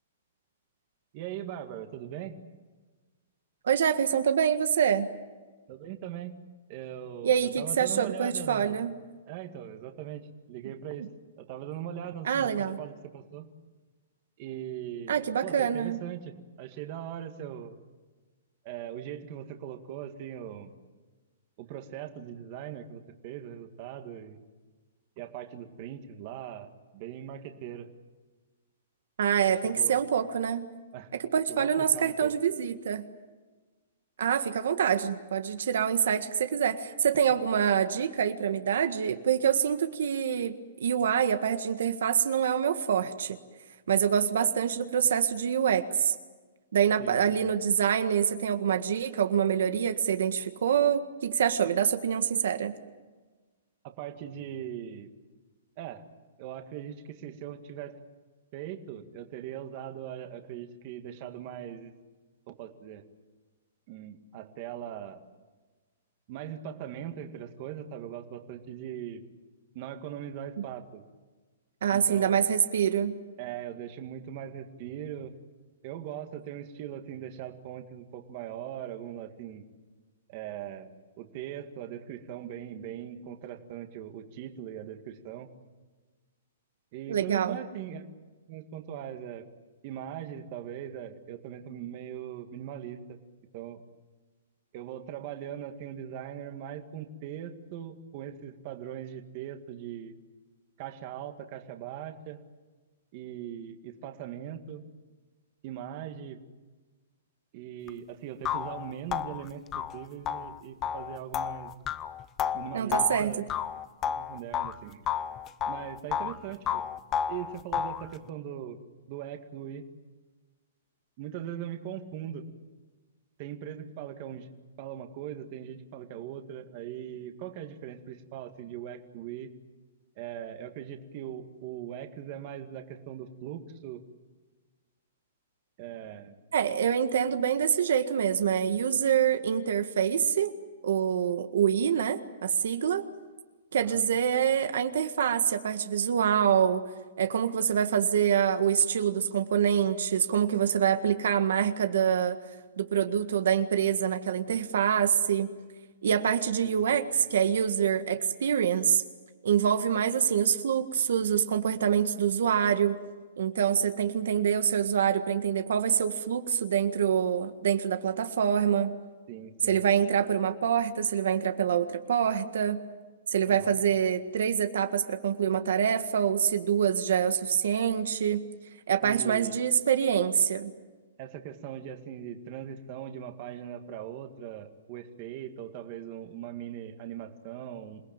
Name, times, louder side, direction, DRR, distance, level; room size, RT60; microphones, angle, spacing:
voice 1, 1.1-2.4 5.7-6.4 6.7-8.8 9.3-11.1 11.4-13.5 14.4-17.8 18.6-20.7 21.6-24.4 25.2-27.9 29.5-30.0 30.9-31.1 31.5-32.3 47.0-47.5 53.8-55.1 55.8-56.0 56.4-58.0 58.5-61.9 62.5-63.0 63.9-65.2 66.3-69.2 69.7-71.0 71.9-72.4 73.4-75.3 75.8-79.6 80.3-80.9 81.2-85.5 86.9-88.0 88.5-89.4 89.8-93.2 93.5-93.8 94.7-100.2 100.8-102.4 103.1-104.8 105.6-106.4 107.5-111.7 112.5-113.4 114.1-115.0 115.7-116.8 117.3-118.8 119.1-119.8 121.2-122.4 123.4-124.5 124.8-129.5 130.2-134.0 135.8-136.4 143.8-144.0 156.6-156.8 169.3-169.8 173.4-173.8 179.0-179.6 181.2-188.0, right 10 dB, 30° right, 6 dB, 2.0 m, -40 dB
voice 2, 3.6-5.1 7.2-8.9 12.3-12.8 15.1-16.0 29.2-30.7 31.1-33.0 34.2-43.4 43.9-46.2 46.7-52.7 70.6-70.7 71.8-73.1 87.1-87.6 112.7-113.3 136.5-140.5 140.8-143.1 143.7-146.8 147.2-152.4 152.8-155.5 156.0-159.0 159.4-163.0 163.4-168.9 169.7-172.8 173.3-178.4 178.9-180.7, right 8 dB, 70° right, 8 dB, 1.7 m, -26 dB
sound 1, 107.9-108.0 108.4-114.8 115.1-116.4 116.7-118.1, left 9 dB, 15° left, 0.7 m, -32 dB
28.0 x 19.0 x 9.0 m, 1.3 s
hypercardioid pair, 170°, 0 cm